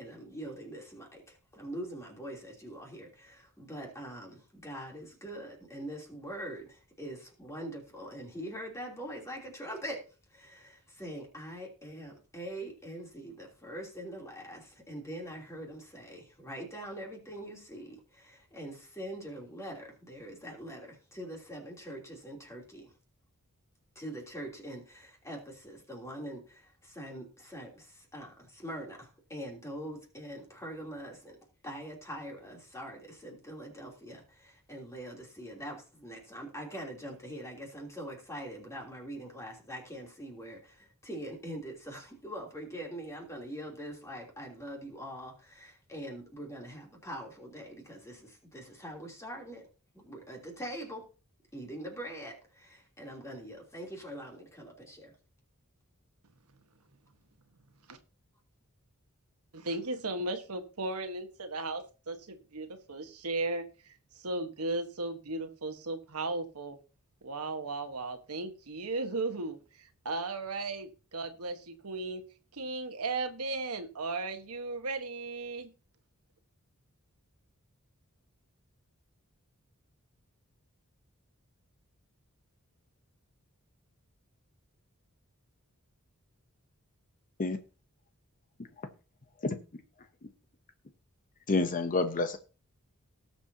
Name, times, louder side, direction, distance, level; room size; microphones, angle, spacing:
voice 1, 0.0-10.0 10.3-22.9 23.9-31.4 31.6-49.6 49.9-51.0 51.5-55.1, right 1 dB, 15° left, 3.2 m, -43 dB
voice 2, 59.5-63.6 64.2-66.8 67.2-69.6 70.0-72.2 72.5-75.7, right 2 dB, 80° right, 1.4 m, -36 dB
voice 3, 91.5-92.4, left 3 dB, 35° left, 0.7 m, -28 dB
18.5 x 7.2 x 2.8 m
head